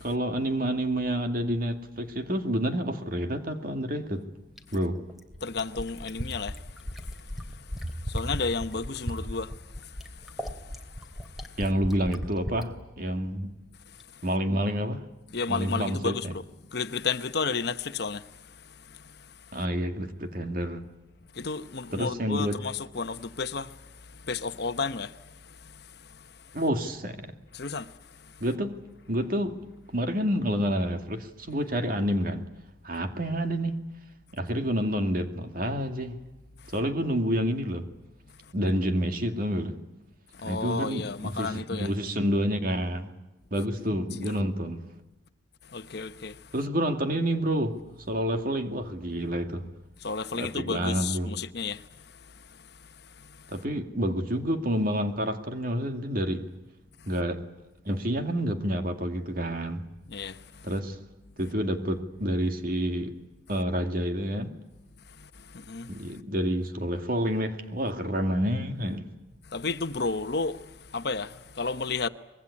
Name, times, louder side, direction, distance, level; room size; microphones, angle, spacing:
voice 1, 0.0-4.2 4.7-5.0 11.6-13.5 14.2-15.0 15.5-16.3 19.5-20.8 21.9-22.6 26.5-27.3 28.4-28.7 29.1-29.6 29.9-32.4 32.8-33.8 34.4-36.2 36.7-37.8 38.5-39.8 40.4-43.1 43.5-44.8 46.5-47.8 48.1-49.6 50.3-51.3 53.5-56.4 57.1-57.4 57.9-59.8 60.6-61.0 61.4-63.1 63.5-64.6 65.9-69.1, equal, 45° right, 2.3 m, -28 dB
Fill (with liquid), 4.6-12.7 14.0-14.1, equal, ahead, 2.7 m, -36 dB
voice 2, 5.4-6.5 8.1-9.5 15.3-16.4 16.7-18.2 21.4-23.7 24.3-25.1 27.5-27.9 40.4-41.9 44.2-44.4 45.7-46.3 50.0-51.8 60.1-60.3 65.7-65.9 69.5-70.6 70.9-71.3 71.6-72.1, left 4 dB, 55° left, 0.9 m, -31 dB
24.5 x 21.5 x 9.8 m
head